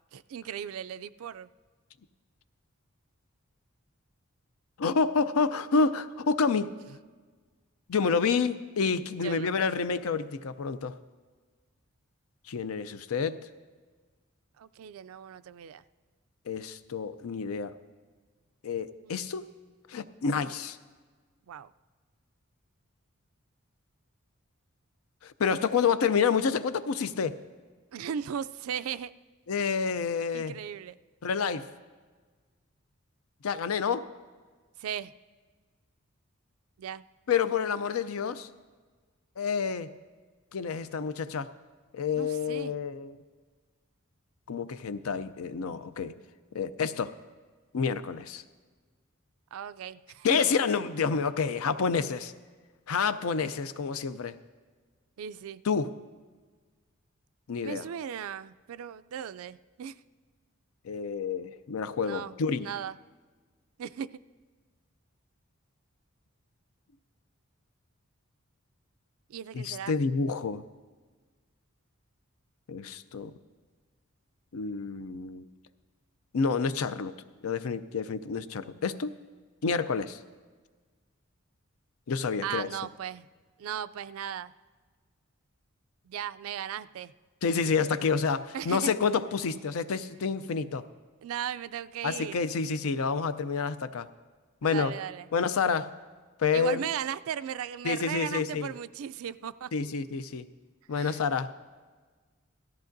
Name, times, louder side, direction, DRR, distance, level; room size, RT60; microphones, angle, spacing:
voice 1, 0.1-1.5 9.1-9.5 14.6-15.8 19.0-19.3 21.5-21.7 27.9-29.1 30.3-31.0 34.8-35.1 36.8-37.0 42.1-42.8 49.5-50.5 55.2-55.6 57.6-59.9 62.0-62.3 62.6-63.0 63.8-64.1 69.3-70.0 82.4-83.3 83.6-84.5 86.1-87.1 88.5-88.9 91.2-92.5 94.6-95.3 96.5-99.7 100.9-101.2, right 8 dB, 80° right, 14 dB, 0.3 m, -37 dB
voice 2, 4.8-6.7 7.9-11.0 12.5-13.5 16.5-17.7 18.6-19.5 19.9-20.8 25.2-27.4 29.5-30.5 31.2-31.7 33.4-34.1 37.3-38.5 39.4-39.9 40.5-41.5 41.9-43.2 44.5-46.1 46.5-47.1 47.7-48.4 50.2-52.3 52.9-54.4 55.6-55.9 57.5-57.9 60.8-62.7 69.5-70.6 72.7-73.3 74.5-75.4 76.3-77.1 77.4-79.2 79.6-80.2 82.1-82.7 87.4-90.8 92.0-94.1 94.6-94.9 95.3-95.9 96.4-96.9 97.8-98.7 99.7-100.5 100.9-101.5, left 5 dB, 85° left, 13 dB, 0.5 m, -28 dB
17.0 x 14.0 x 2.6 m, 1.5 s
head